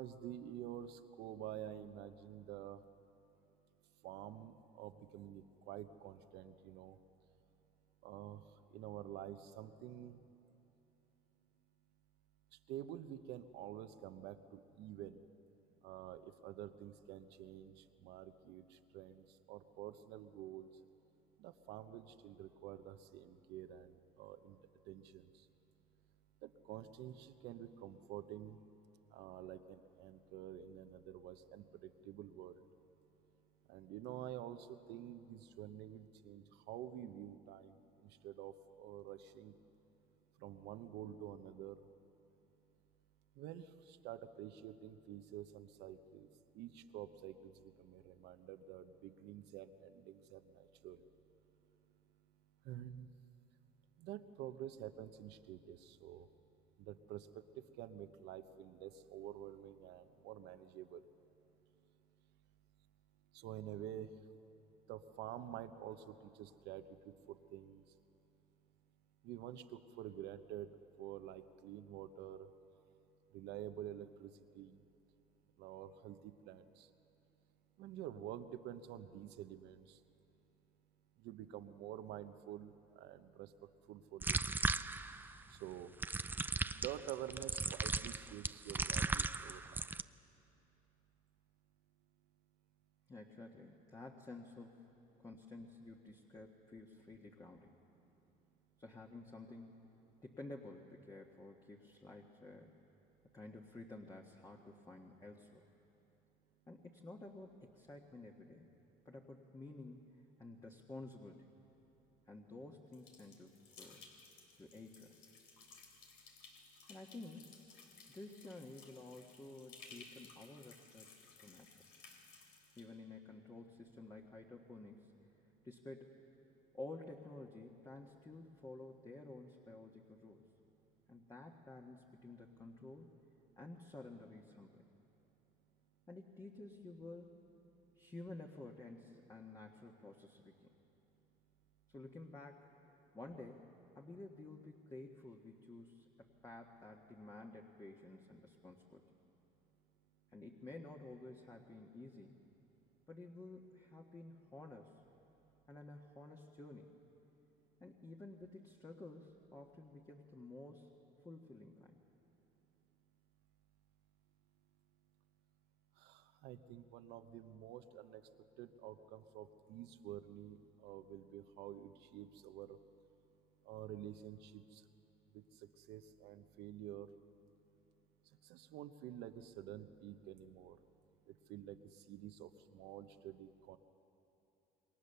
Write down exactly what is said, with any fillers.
As the years go by, I imagine the farm uh, becoming quite constant, you know, uh, in our lives, something stable we can always come back to, even uh, if other things can change, markets, trends, or personal goals. The farm will still require the same care and uh, int- attentions. That constancy can be comforting, uh, like an anchor in an otherwise unpredictable world. And you know, I also think this journey will change how we view time instead of uh, rushing from one goal to another. Well, start appreciating phases and cycles. Each crop cycles become a reminder that beginnings and endings are natural. And that progress happens in stages, so that perspective can make life feel less overwhelming and more manageable. So, in a way, the farm might also teach us gratitude for things we once took for granted, for like clean water, reliable electricity, or healthy plants. When your work depends on these elements, you become more mindful and respectful for them. So, that awareness quietly shapes your values over time. Yeah, exactly. That sense of constancy you describe feels really grounding. So having something dependable to care for gives life a, a kind of rhythm that's hard to find elsewhere. And it's not about excitement every day, but about meaning and responsibility. And those things tend to grow to acres. And I think this journey will also deepen our respect for nature. Even in a controlled system like hydroponics, despite all technology, plants still follow their own biological rules. And that balance between the control and surrender is humbling. And it teaches you where human effort ends and natural process begin. So looking back, one day, I believe we will be grateful we choose a path that demanded patience and responsibility. And it may not always have been easy, but it will have been honest and an honest journey. And even with its struggles, often becomes the most fulfilling kind. I think one of the most unexpected outcomes of this journey uh, will be how it shapes our uh, relationships with success and failure. Success won't feel like a sudden peak anymore. It feels like a series of small, steady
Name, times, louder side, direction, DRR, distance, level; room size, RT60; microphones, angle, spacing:
voice 1, 0.0-2.8 4.0-7.0 8.0-8.4 8.7-10.2 12.7-15.2 15.8-17.7 18.0-18.6 18.9-19.2 19.5-20.7 21.4-24.6 24.9-25.2 26.4-28.6 29.1-32.6 33.7-37.7 38.2-39.5 40.4-41.8 43.4-43.7 44.0-46.3 46.5-47.3 47.8-50.4 50.8-51.0 52.7-53.1 54.0-56.3 56.9-57.3 57.8-61.0 63.3-64.1 64.9-67.8 69.2-70.7 71.0-72.5 73.3-74.8 75.6-76.9 77.8-80.0 81.2-83.5 83.9-84.4 85.5-85.9 86.8-89.6 166.0-168.2 168.6-172.8 173.7-174.8 175.3-175.4 175.9-177.1 178.5-180.8 181.5-181.8 182.1-183.8, right 11 dB, 75° right, 10 dB, 1.0 m, -49 dB
sound 1, 84.2-85.3 86.0-90.0, right 3 dB, 10° right, 0.4 m, -37 dB
voice 2, 93.1-94.9 95.2-97.7 98.8-99.7 100.2-102.7 103.3-105.6 106.7-108.7 109.0-110.1 110.4-111.5 112.3-114.0 114.6-115.1 116.9-117.6 118.1-121.1 121.4-121.8 122.8-125.1 125.6-126.2 126.7-130.4 131.1-133.1 133.6-134.8 136.1-137.4 138.0-140.7 141.9-142.7 143.1-143.6 143.9-146.0 146.4-149.0 150.3-152.4 153.1-155.0 155.7-157.0 157.8-160.9 161.2-162.0, left 2 dB, 20° left, 0 dB, 1.6 m, -52 dB
sound 2, 112.9-122.9, left 4 dB, 90° left, 3.7 m, -59 dB
27.5 x 22.5 x 6.9 m, 2.9 s
cardioid pair, 105°, 18 cm